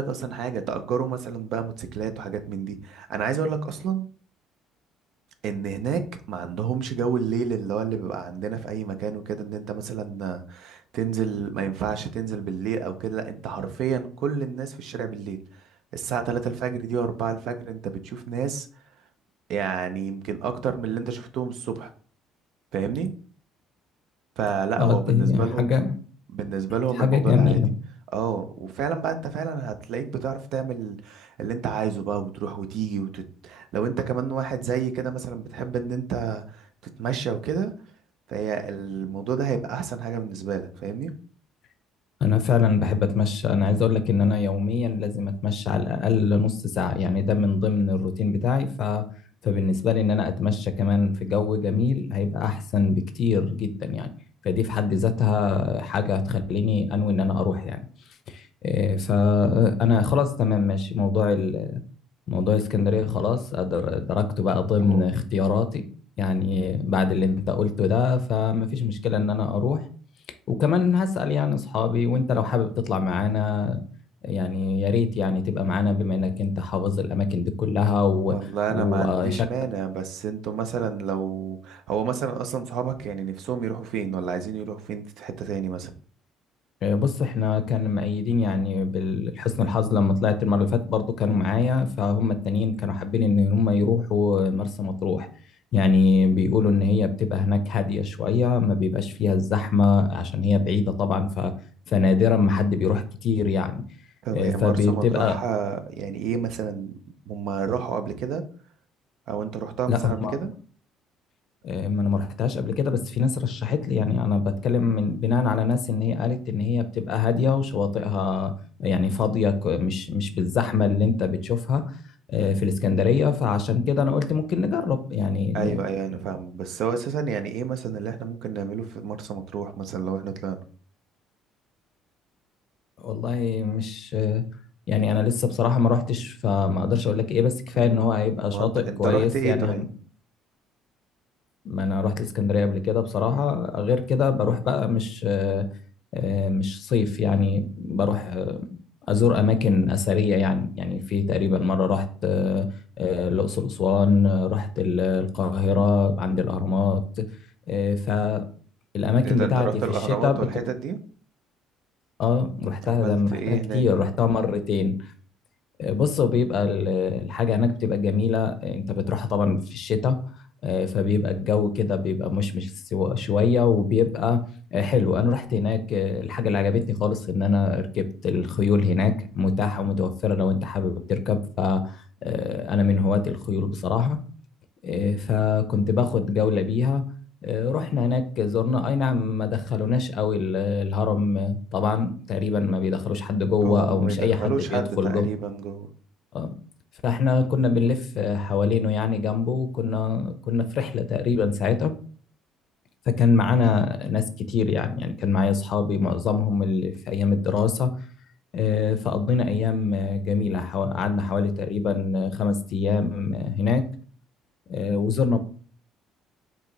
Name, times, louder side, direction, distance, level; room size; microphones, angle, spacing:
voice 1, 0.0-4.1 5.4-15.4 15.9-18.7 19.5-21.9 22.7-23.1 24.4-25.7 26.3-27.6 28.1-36.7 37.0-37.7 38.3-41.1 64.9-65.1 78.3-85.9 104.2-106.9 107.3-108.4 109.3-110.5 125.5-130.6 137.7-138.1 138.5-139.8 159.2-161.0 162.9-164.0 193.6-195.9, right 7 dB, 65° right, 0.5 m, -29 dB
voice 2, 24.8-26.0 27.0-27.7 42.2-49.0 49.4-54.1 54.4-57.8 58.3-61.8 62.3-65.9 66.2-69.9 70.5-73.8 74.2-78.4 78.7-79.5 86.8-95.3 95.7-101.5 101.9-103.8 104.3-105.4 109.9-110.4 111.6-118.5 118.8-121.8 122.3-125.9 133.0-134.5 134.9-139.9 141.6-145.7 146.1-148.8 149.1-152.7 153.0-157.3 157.7-158.5 158.9-159.7 160.2-160.7 162.2-165.0 165.8-170.2 170.6-184.2 184.8-187.0 187.4-195.3 196.3-196.5 197.0-201.9 203.1-208.0 208.5-213.9 214.7-215.4, left 5 dB, 50° left, 0.6 m, -23 dB
4.7 x 2.9 x 3.9 m
cardioid pair, 145°, 0 cm